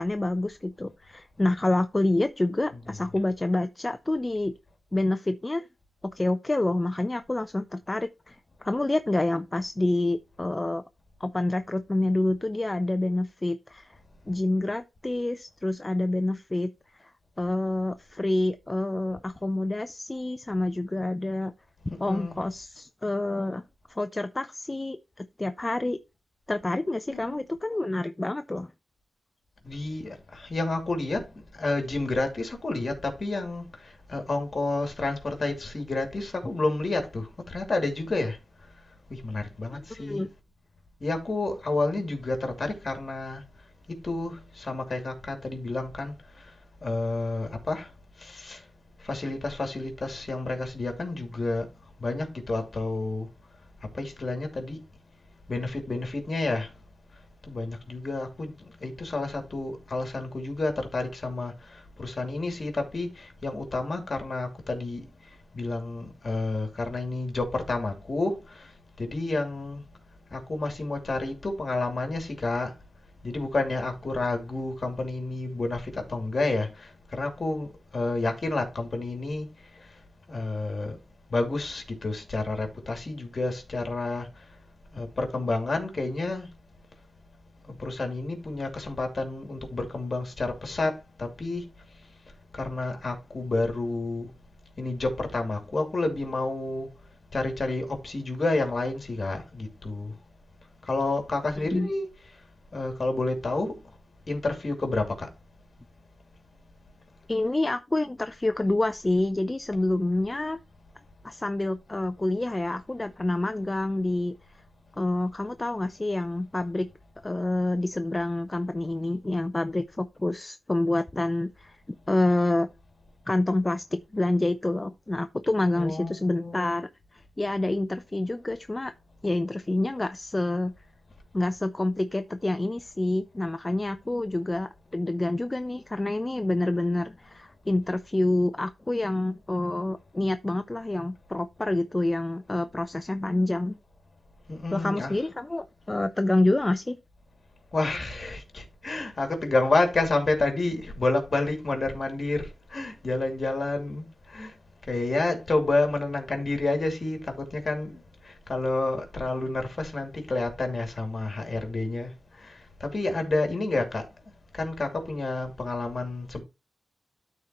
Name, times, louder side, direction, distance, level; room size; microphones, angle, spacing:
voice 1, 0.0-4.5 4.9-5.7 6.1-10.8 11.2-14.0 14.3-16.7 17.0-17.1 17.4-21.5 22.0-23.6 23.9-26.0 26.5-28.7 39.7-40.3 101.7-101.9 107.3-110.6 111.2-114.3 115.0-116.9 117.2-121.8 122.1-122.7 123.3-128.9 129.2-130.7 131.3-143.8 144.7-147.0, left 2 dB, 25° left, 0.5 m, -27 dB
voice 2, 2.7-3.1 21.9-22.4 27.1-27.4 29.6-38.4 39.1-40.2 41.0-43.4 43.9-46.5 46.8-47.9 48.2-48.7 49.0-51.7 52.0-53.3 53.9-54.8 55.5-56.7 57.4-65.1 65.5-69.8 70.3-72.8 73.2-80.0 80.3-81.0 81.3-84.4 84.9-86.5 87.7-91.7 92.5-94.3 94.8-96.9 97.3-100.2 100.8-102.1 102.7-103.8 104.3-105.3 125.7-126.7 144.5-145.3 147.7-154.5 154.9-164.1 164.5-166.4, left 2 dB, 50° left, 2.6 m, -30 dB
12.5 x 4.4 x 3.0 m
wide cardioid pair, 80°, 0 cm